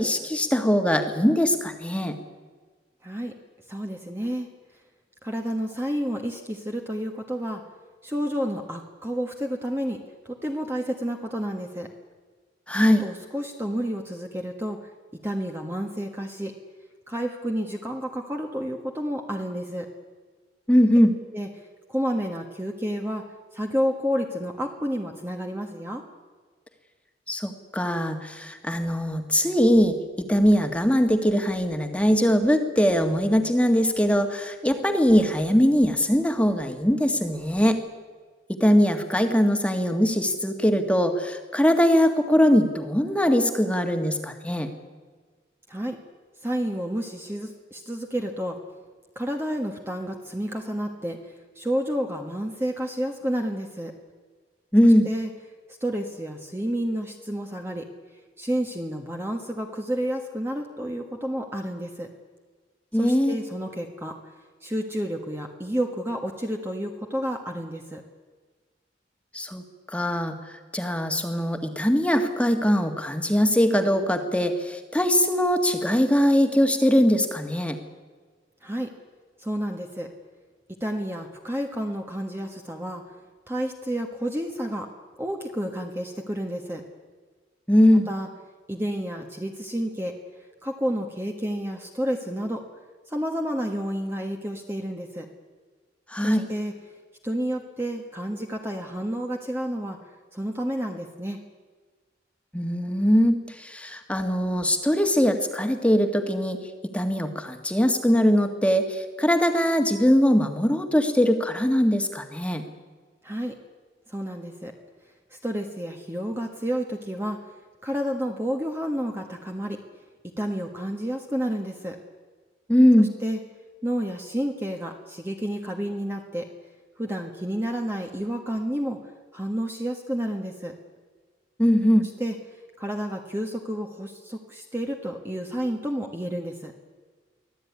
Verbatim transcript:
意識した方がいいんですかね？はい、そうですね。体のサインを意識するということは、症状の悪化を防ぐためにとても大切なことなんです。はい。あと少しと無理を続けると痛みが慢性化し、回復に時間がかかるということもあるんです。うんうん。で、こまめな休憩は作業効率のアップにもつながりますよ。そっか。あの、つい痛みは我慢できる範囲なら大丈夫って思いがちなんですけど、やっぱり早めに休んだ方がいいんですね。痛みや不快感のサインを無視し続けると、体や心にどんなリスクがあるんですかね？はい、サインを無視しずし続けると体への負担が積み重なって症状が慢性化しやすくなるんです。そしうん。てストレスや睡眠の質も下がり、心身のバランスが崩れやすくなるということもあるんです。そしてそね。の結果、集中力や意欲が落ちるということがあるんです。そっか。じゃあ、その痛みや不快感を感じやすいかどうかって、体質の違いが影響してるんですかね？はい、そうなんです。痛みや不快感の感じやすさは、体質や個人差が大きく関係してくるんです。うん。また、遺伝や自律神経、過去の経験やストレスなど、様々な要因が影響しているんです。そはい。して、人によって感じ方や反応が違うのは、そのためなんですね。うーん。あの、ストレスや疲れている時に痛みを感じやすくなるのって、体が自分を守ろうとしているからなんですかね？はい、そうなんです。ストレスや疲労が強い時は、体の防御反応が高まり、痛みを感じやすくなるんです。うん。そして脳や神経が刺激に過敏になって、普段気にならない違和感にも反応しやすくなるんです。うんうん。そして体が休息を発足しているというサインとも言えるんです。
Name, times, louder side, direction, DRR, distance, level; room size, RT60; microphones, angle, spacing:
voice 1, 0.0-2.1 12.7-13.0 20.7-21.1 27.3-30.0 30.3-37.8 38.6-44.7 54.7-55.1 62.9-63.4 69.3-77.8 87.7-88.1 96.1-96.5 102.5-106.6 106.9-112.6 122.7-123.1 131.6-132.1, equal, 5° left, 5 dB, 1.9 m, -21 dB
voice 2, 3.0-3.3 3.7-4.5 5.2-7.6 8.0-11.9 12.9-14.9 15.2-16.5 17.1-19.9 21.3-21.5 21.9-23.2 23.5-26.0 45.7-46.0 46.4-48.6 49.1-53.9 55.0-55.3 55.8-57.9 58.4-62.1 63.0-64.3 64.6-68.0 78.6-78.9 79.4-80.1 80.7-83.0 83.5-84.9 85.2-86.8 88.1-88.3 88.7-90.1 90.6-92.6 93.1-95.3 96.2-96.7 97.2-101.4 113.2-113.5 114.1-114.7 115.3-117.4 117.8-119.8 120.4-122.0 123.0-123.4 123.8-126.5 127.0-130.7 132.0-132.3 132.8-136.7, equal, 15° right, 2 dB, 1.5 m, -30 dB
24.0 x 16.0 x 9.6 m, 1.5 s
head